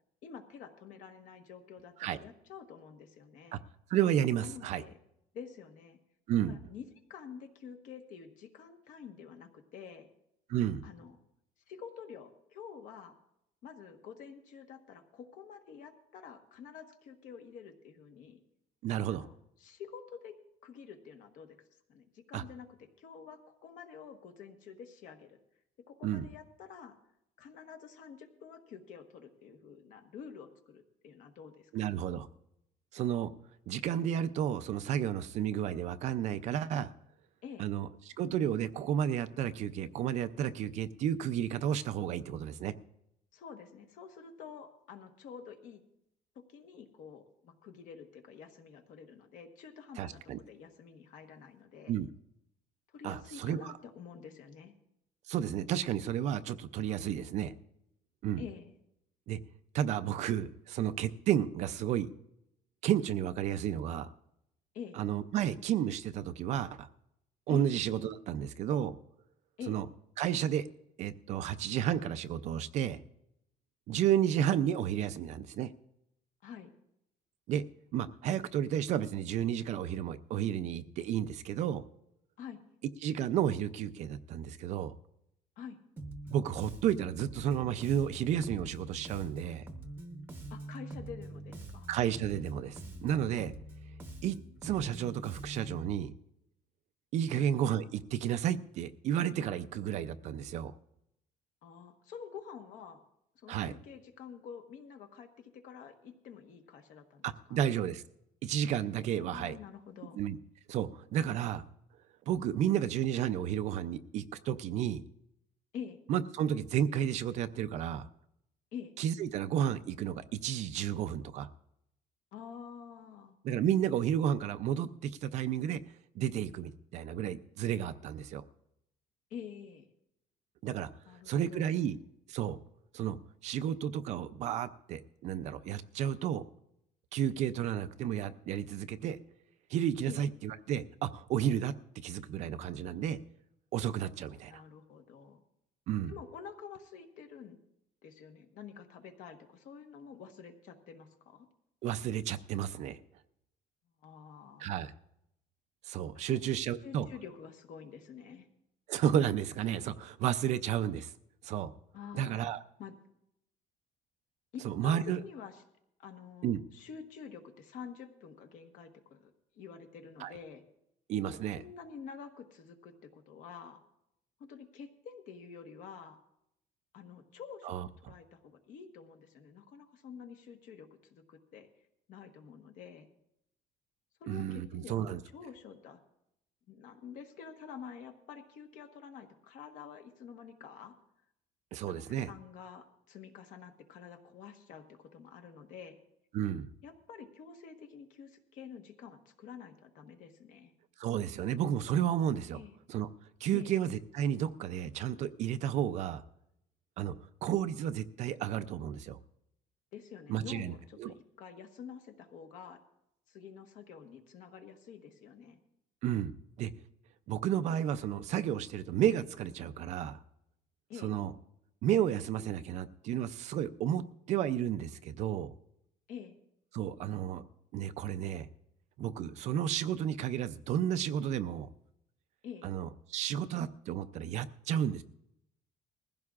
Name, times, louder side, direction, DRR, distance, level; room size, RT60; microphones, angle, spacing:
voice 1, 0.2-3.6 4.4-5.0 5.3-6.0 6.4-10.1 10.8-11.2 11.7-13.1 13.6-18.4 19.1-20.4 20.6-21.6 21.9-25.4 25.9-27.0 27.4-32.0 37.4-37.7 43.3-45.8 46.5-52.0 52.9-54.7 58.4-58.7 64.7-65.0 67.5-67.7 69.6-69.8 76.4-76.7 82.4-82.6 85.6-85.8 90.5-91.9 97.3-97.5 101.6-103.0 103.4-107.7 109.1-110.2 115.7-116.0 118.7-118.9 122.3-123.4 129.3-129.9 131.0-131.9 140.0-140.2 144.5-145.4 146.1-147.6 148.0-151.5 154.0-154.8 156.1-156.4 156.8-158.5 161.9-162.4 162.8-163.0 164.5-165.6 166.0-170.6 171.4-173.8 174.4-176.2 176.9-177.8 178.0-181.7 182.1-183.1 184.2-185.1 185.3-186.0 186.7-190.9 191.9-196.0 196.8-200.7 202.5-202.8 203.5-203.8 209.9-212.8 213.3-215.6 220.9-221.1 226.1-226.4 232.4-232.7, left 7 dB, 60° left, 6 dB, 1.2 m, -48 dB
voice 2, 3.9-4.8 6.3-6.6 10.5-10.8 18.8-19.3 22.3-22.4 26.0-26.3 31.7-32.3 32.9-33.3 33.7-36.9 37.6-37.9 38.2-42.7 50.0-50.4 51.9-52.1 53.0-53.6 55.3-57.5 58.2-58.4 59.3-59.4 59.7-62.1 62.8-64.1 65.0-66.9 67.5-68.9 69.7-69.8 70.2-70.7 71.0-73.0 73.9-75.7 77.5-77.6 77.9-81.8 83.0-84.9 86.3-89.6 91.9-93.5 94.2-94.4 94.6-96.1 97.1-100.7 103.5-103.7 107.2-108.0 108.4-109.6 110.1-110.4 110.7-111.6 112.3-115.0 116.1-118.1 119.0-121.5 123.4-125.8 126.2-128.4 130.6-130.9 131.3-132.0 132.3-132.6 132.9-133.2 133.4-136.4 137.1-139.2 139.7-141.7 142.0-143.2 143.7-144.5 145.9-146.1 151.8-153.0 154.6-154.9 155.9-157.1 158.9-161.1 161.4-161.7 162.1-162.6 164.6-165.2 166.4-166.6 170.2-170.3 171.1-171.6 177.6-177.9 184.3-185.2 191.7-192.3 196.3-196.7 201.0-202.6 202.9-203.1 203.4-206.2 207.0-207.1 207.4-209.2 210.3-211.1 216.0-216.7 217.3-220.2 221.0-221.3 221.8-225.5 226.7-227.4 227.7-228.5 229.0-231.7 232.6-235.0, right 10 dB, 50° right, 12 dB, 0.5 m, -32 dB
Bass guitar, 86.0-95.8, right 1 dB, 15° right, 0.8 m, -45 dB
20.5 x 15.5 x 2.4 m, 0.80 s
cardioid pair, 180°, 15 cm